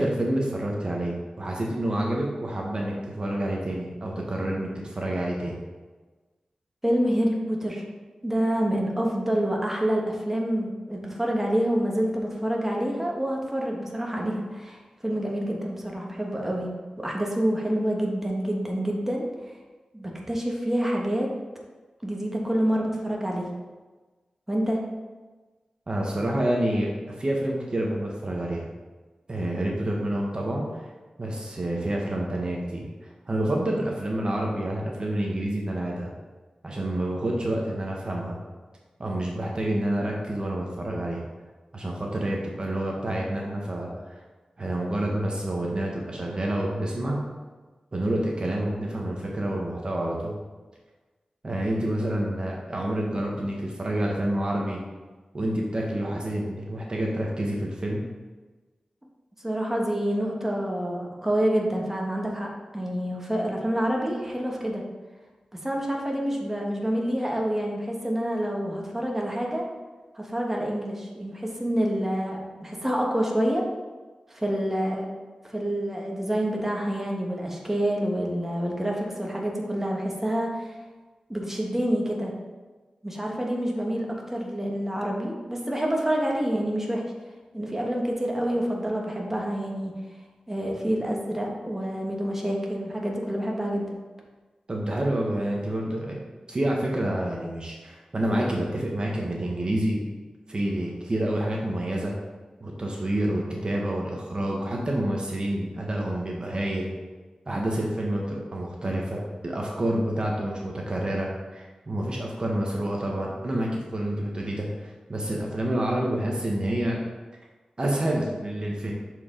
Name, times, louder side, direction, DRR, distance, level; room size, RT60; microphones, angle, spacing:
voice 1, 0.0-5.6 25.9-28.7 29.3-30.6 31.2-36.1 36.6-38.4 39.0-41.2 41.7-44.2 44.6-47.2 47.9-50.4 51.4-54.8 55.3-58.0 94.7-96.2 96.5-100.1 100.5-102.1 102.6-106.9 107.5-117.0 117.8-118.9, right 1 dB, 45° right, -1 dB, 1.0 m, -28 dB
voice 2, 6.8-7.8 8.2-16.7 17.0-19.3 19.9-21.3 22.0-23.5 24.5-24.8 59.4-64.8 65.6-69.6 70.1-73.6 74.3-75.1 75.5-80.7 81.3-82.3 83.0-87.0 87.5-89.9 90.5-93.9, equal, 15° right, -1 dB, 1.2 m, -27 dB
6.6 x 4.6 x 3.8 m, 1.3 s
cardioid pair, 55°, 2 cm